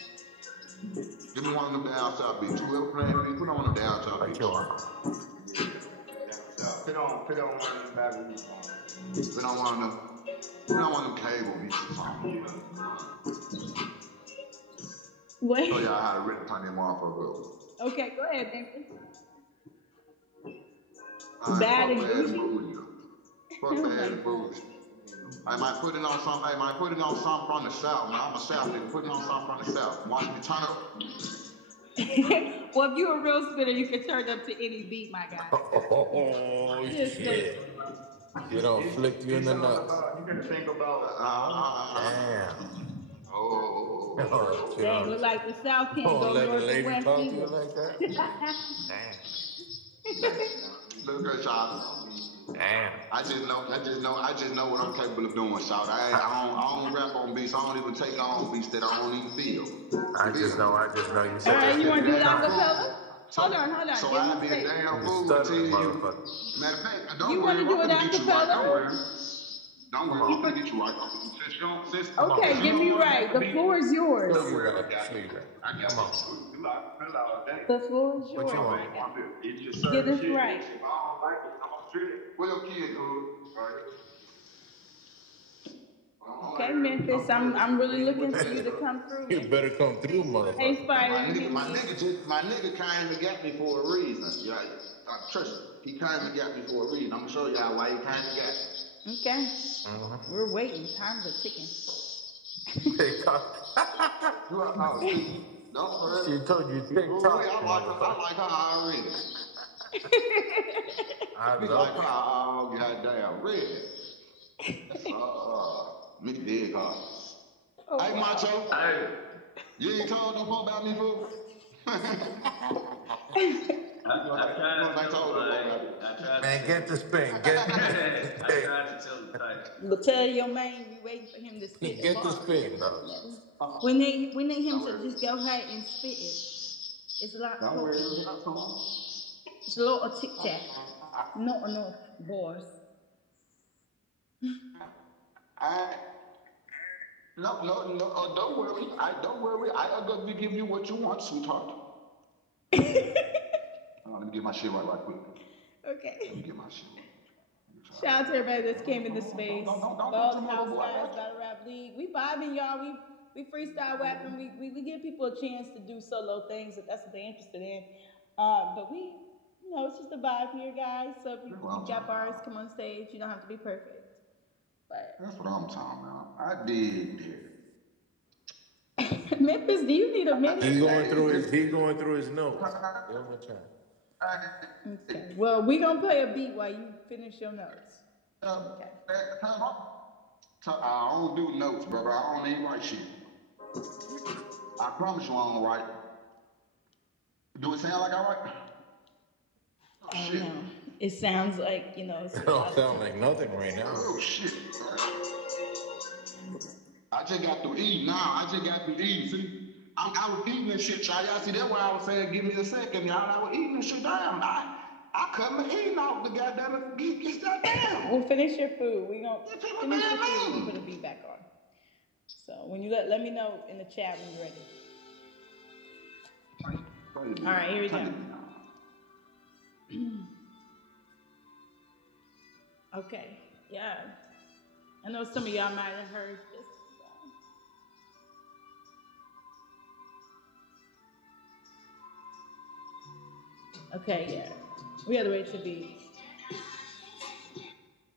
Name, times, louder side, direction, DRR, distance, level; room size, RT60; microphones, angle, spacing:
voice 1, 0.0-1.5 2.1-2.2 2.5-3.3 3.6-4.0 4.6-6.8 7.6-7.8 8.4-9.5 10.3-11.0 11.7-15.1 15.4-15.9 17.4-17.5 17.8-19.2 20.4-20.7 21.0-22.5 23.5-24.5 25.0-25.7 26.1-26.2 27.1-27.8 28.1-28.8 29.1-29.4 29.7-29.8 30.2-30.3 31.1-35.5 36.9-37.5 37.9-38.0 43.5-43.7 44.5-47.5 48.0-48.5 50.0-50.8 51.7-51.9 52.3-52.9 53.2-53.4 53.9-54.0 54.8-54.9 58.3-58.5 58.9-59.0 59.5-59.6 59.9-60.6 61.0-62.9 63.3-64.7 67.2-68.8 70.3-70.5 72.2-74.4 77.7-79.3 79.8-80.6 86.6-89.5 90.6-91.8 96.2-96.3 99.1-99.5 100.3-101.7 102.7-102.9 105.0-105.4 109.9-111.0 112.0-112.1 114.6-114.8 115.0-115.1 117.9-118.5 119.6-119.7 120.0-120.1 121.2-121.3 122.7-123.8 129.8-132.4 133.0-133.4 133.8-136.3 137.2-138.2 139.8-140.8 141.4-142.6 144.4-144.6 146.7-147.1 152.7-153.6 155.8-156.4 157.0-157.1 157.9-159.7 160.1-163.0 163.4-167.8 168.4-169.2 169.6-174.0 174.9-175.2 176.6-176.9 179.0-181.4 184.8-187.8 188.8-188.9 193.6-194.9 200.1-200.7 201.0-202.8 203.7-204.2 204.5-206.8 217.6-219.4 219.8-220.0 220.3-221.4 222.5-226.3 226.6-228.1 228.6-228.9 229.9-230.3 230.5-230.8 231.5-231.7 232.9-233.4 233.7-234.4 235.0-237.3 238.7-238.8 239.2-240.4 241.3-247.7, left 3 dB, 25° left, 10 dB, 0.4 m, -31 dB
voice 2, 1.3-4.5 5.4-5.7 6.3-8.7 9.3-10.0 10.8-13.1 15.7-17.4 21.4-22.8 23.6-24.6 24.9-30.9 38.5-39.0 39.3-42.8 43.3-44.9 50.2-52.5 53.1-59.7 60.2-60.8 61.1-62.8 63.3-63.5 63.9-66.0 66.6-69.0 69.9-72.1 72.4-73.5 74.3-75.1 75.6-75.9 76.3-77.7 78.4-83.3 83.5-83.9 86.2-87.5 87.9-88.8 90.9-94.7 95.1-98.6 104.5-105.4 105.7-106.3 107.1-109.2 111.6-113.9 114.9-115.9 116.2-117.0 118.0-118.9 119.8-121.2 121.8-122.3 124.1-126.3 127.3-127.9 133.6-133.8 134.7-135.0 137.6-138.8 140.4-141.3 144.7-144.9 145.6-146.0 147.4-151.6 154.1-155.2 156.3-157.0 157.8-158.1 159.1-161.1 164.0-164.3 171.5-172.3 175.2-177.4 180.5-180.7 181.0-181.4 182.5-183.0 184.2-184.7 185.1-185.2 188.4-188.7 189.1-189.7 190.6-193.2 194.8-195.8 197.5-198.6 200.0-200.7 203.8-205.1 207.1-209.5 210.0-218.1 219.5-220.8 227.1-228.4, right 4 dB, 90° right, 7 dB, 1.0 m, -31 dB
voice 3, 4.2-4.8 35.5-37.5 38.5-39.8 42.0-42.6 44.2-45.1 46.0-48.3 48.9-49.2 52.5-53.0 56.0-56.2 58.1-58.2 60.1-62.6 64.9-66.1 70.1-70.3 72.3-72.6 74.3-75.4 75.9-76.1 78.5-78.8 88.3-88.4 89.3-90.7 99.8-100.3 103.0-104.4 106.1-108.1 109.3-109.9 111.4-111.9 122.4-122.9 123.3-123.4 126.4-127.6 128.5-128.7 131.8-133.1 180.6-182.6 183.1-183.6 194.1-194.4 202.3-204.0, right 5 dB, 55° right, 12 dB, 0.5 m, -28 dB
voice 4, 11.9-12.9 13.5-13.7 25.2-25.4 28.8-28.9 29.6-29.7 30.5-30.7 30.9-31.5 32.1-32.2 37.2-38.0 38.3-38.5 40.3-40.4 42.1-42.2 42.6-43.0 48.1-48.2 48.5-48.9 49.2-49.8 50.0-50.7 51.2-51.3 51.5-52.3 56.6-56.7 57.5-57.6 58.8-59.0 59.3-59.5 62.5-62.9 66.3-66.8 68.9-69.6 71.0-71.3 75.2-75.3 75.7-76.2 79.7-79.9 84.1-85.7 91.7-91.8 93.7-95.6 96.2-96.3 97.8-99.9 100.2-100.5 100.8-103.2 103.6-103.9 104.7-105.3 105.9-106.4 108.7-109.7 110.9-111.0 113.5-114.5 115.6-115.8 116.8-117.3 118.7-119.1 124.0-125.7 126.0-126.8 127.6-129.6 131.2-131.7 132.0-132.2 132.8-133.2 134.6-134.7 135.2-137.3 137.9-138.3 138.6-139.3 139.6-140.8 141.7-141.8, left 4 dB, 65° left, 5 dB, 1.2 m, -36 dB
12.5 x 5.6 x 6.6 m, 1.4 s
head